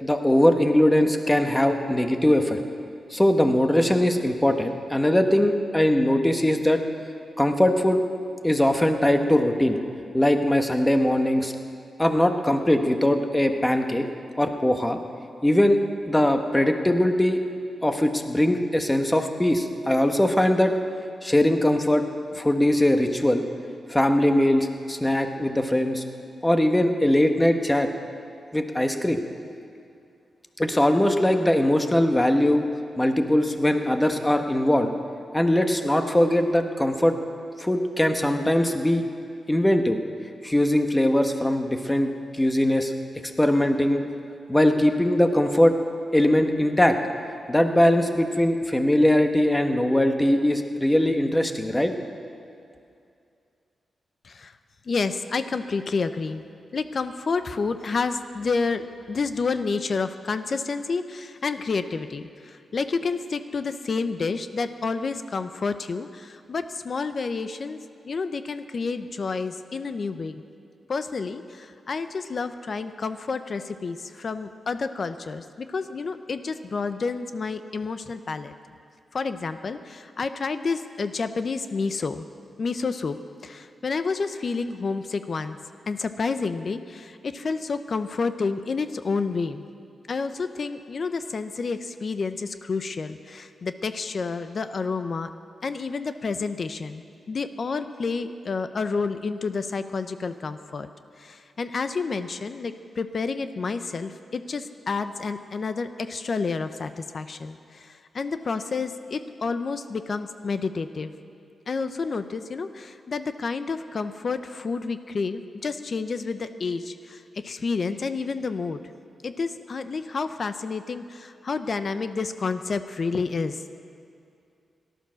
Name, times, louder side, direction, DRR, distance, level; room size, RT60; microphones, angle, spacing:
voice 1, 0.0-2.6 3.1-6.8 7.4-8.0 8.4-9.8 10.1-11.5 12.0-14.0 14.4-15.0 15.4-15.8 16.1-17.4 17.8-20.7 21.2-22.0 22.3-23.4 23.9-26.0 26.4-27.9 28.5-29.2 30.6-32.6 33.0-34.9 35.3-37.1 37.6-39.0 39.5-40.0 40.4-42.9 43.4-44.0 44.5-45.7 46.1-47.0 47.5-51.9, left 1 dB, 10° left, 5 dB, 1.1 m, -21 dB
voice 2, 54.8-56.4 56.7-67.8 68.0-70.4 70.9-78.5 79.1-82.3 82.6-83.2 83.4-85.6 85.9-89.7 90.1-95.3 95.6-100.9 101.2-111.1 111.7-118.8 119.2-123.6, left 4 dB, 45° left, 10 dB, 0.6 m, -29 dB
18.0 x 12.0 x 6.3 m, 2.5 s
wide cardioid pair, 115°, 0 cm